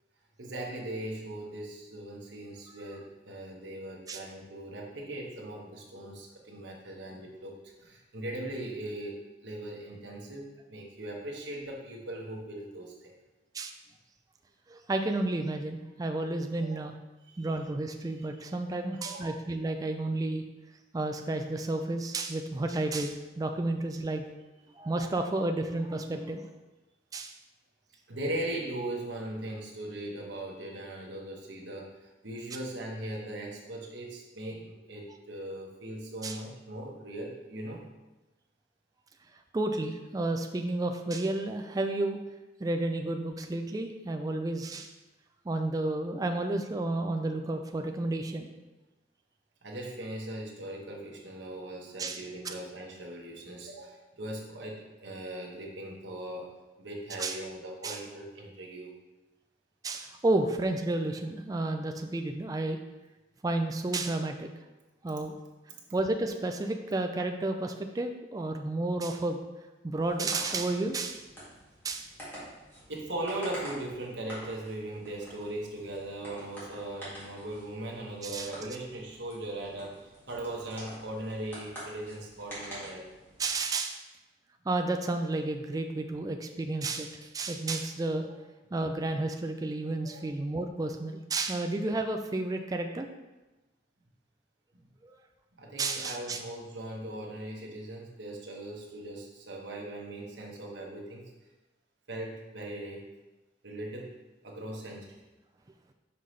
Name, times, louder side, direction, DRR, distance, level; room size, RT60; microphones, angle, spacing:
voice 1, 0.4-13.1 16.6-16.8 17.3-17.5 19.0-19.3 28.1-37.9 49.6-56.5 56.8-59.0 72.9-83.1 90.0-90.4 95.6-101.3 102.1-103.0 103.6-104.1 104.4-105.2, right 1 dB, 85° right, -1 dB, 1.1 m, -39 dB
voice 2, 14.7-16.9 17.4-20.4 20.9-24.2 24.8-26.5 27.1-27.4 36.2-36.4 39.5-42.2 42.6-44.9 45.5-48.5 52.0-52.5 57.2-57.4 57.8-58.0 59.8-62.8 63.4-64.5 65.0-65.3 65.9-69.4 69.8-71.2 71.8-72.1 78.2-78.5 83.4-84.0 84.7-88.3 88.7-93.1 95.8-96.4, right 2 dB, 20° right, 5 dB, 0.3 m, -31 dB
sound 1, 70.0-83.6, equal, 10° left, 2.1 m, -47 dB
5.7 x 5.3 x 3.2 m, 1.1 s
head